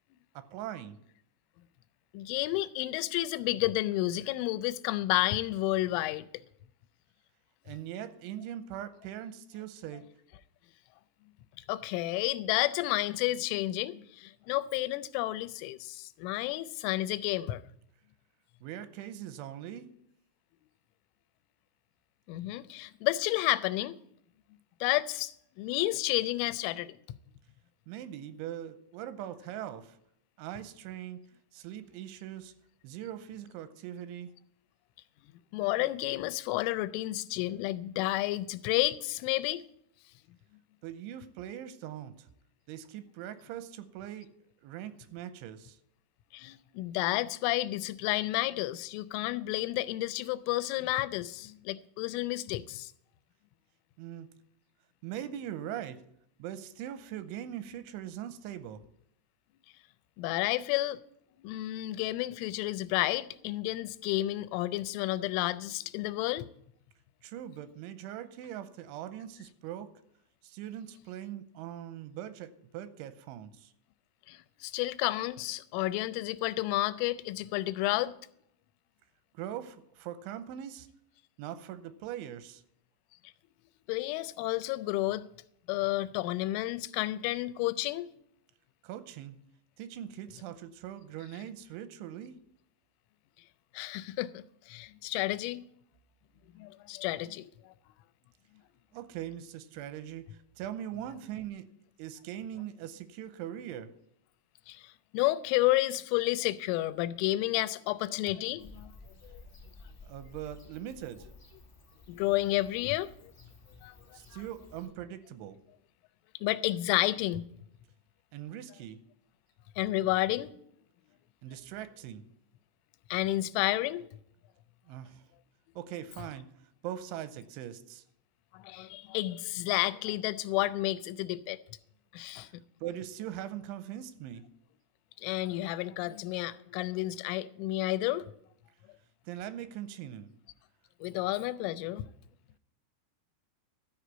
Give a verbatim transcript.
applying. Gaming industry is bigger than music and movies combined worldwide. And yet, Indian par- parents still say, Okay, that mindset is changing. No parents proudly says, my son is a gamer. rare cases only. Mhm. But still happening. That means changing has started. Maybe, but what about health? Eye strain, sleep issues, zero physical activity. Modern gamers follow routines, gym, like diets, breaks, maybe. But youth players don't. They skip breakfast to play ranked matches. That's why discipline matters. You can't blame the industry for personal matters, like personal mistakes. Mm, maybe you're right, but still feel gaming future is unstable. But I feel mm, gaming future is bright. Indians gaming audience is one of the largest in the world. True, but majority of the audience is broke students playing on budget budget phones. Still counts. Audience is equal to market, is equal to growth. Growth for companies, not for the players. Players also growth, uh, tournaments, content, coaching. Coaching, teaching kids how to throw grenades virtually. Strategy, strategy. Okay, mister Strategy, tell me one thing, is gaming a secure career? No cure is fully secure, but gaming has opportunity Uh, but limited, growing every year, still unpredictable, but exciting and risky and rewarding and distracting. and inspiring. Uh, okay, fine. Both sides exists. Exactly, that's what makes it a debate. But you still haven't convinced me. And you haven't got me convinced I, me either. Then let me continue. With all my pleasure.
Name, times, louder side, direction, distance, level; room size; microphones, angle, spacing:
voice 1, 0.4-1.0 7.7-10.1 18.6-19.9 27.9-30.0 30.4-31.2 31.5-32.5 32.8-34.3 40.8-42.3 42.7-44.3 44.6-45.8 54.0-54.3 55.0-56.0 56.4-58.8 67.2-69.9 70.4-73.7 79.3-80.9 81.4-82.6 88.8-89.4 89.8-92.4 98.9-101.7 102.0-103.9 110.0-111.3 114.1-115.6 118.3-119.0 121.4-122.2 124.9-125.2 125.8-126.5 126.8-128.0 132.8-134.4 139.3-140.3, right 11 dB, 85° right, 3.0 m, -41 dB
voice 2, 2.1-6.3 11.7-17.6 22.3-24.0 24.8-27.0 35.5-39.6 46.3-52.9 60.2-61.0 61.4-66.5 74.3-78.1 83.9-85.3 85.7-88.1 93.7-95.6 96.6-97.7 104.7-108.9 109.3-109.4 112.1-113.1 113.8-113.9 114.3-114.4 116.4-117.5 119.8-120.5 123.1-124.0 128.5-131.6 132.1-132.5 135.2-138.3 141.0-142.1, left 17 dB, 85° left, 3.0 m, -31 dB
Bird / Cricket, 108.6-114.9, left 2 dB, 35° left, 0.9 m, -54 dB
13.0 x 5.0 x 8.9 m
omnidirectional pair, 5.4 m